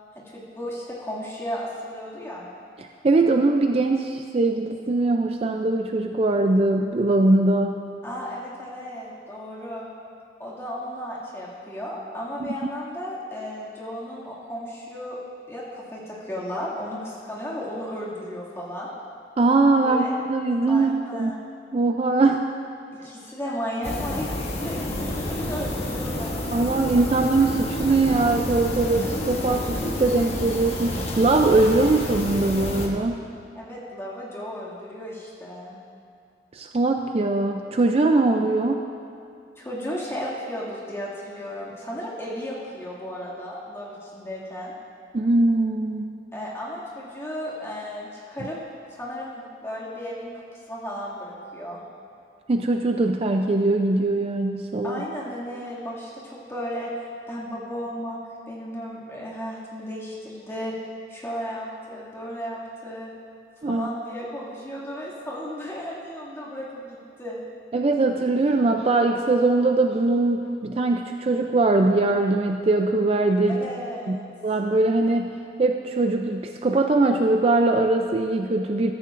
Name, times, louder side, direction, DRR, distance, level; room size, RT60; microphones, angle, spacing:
voice 1, 0.1-2.5 8.0-9.9 10.4-15.2 15.5-18.9 19.8-20.1 20.7-21.5 23.0-26.3 33.5-35.8 39.6-44.7 46.3-48.6 48.9-51.8 54.8-58.2 58.5-60.7 61.1-63.1 63.6-67.4 73.5-74.2, equal, 15° left, -7 dB, 2.2 m, -34 dB
voice 2, 2.8-7.8 19.4-21.3 21.7-22.4 26.5-33.2 36.5-38.8 45.1-46.2 52.5-55.0 63.6-63.9 67.7-73.6 74.1-78.9, right 2 dB, 35° right, 4 dB, 0.4 m, -21 dB
sound 1, 23.8-32.9, left 1 dB, 35° left, 1.1 m, -29 dB
14.5 x 13.5 x 2.5 m, 2.5 s
head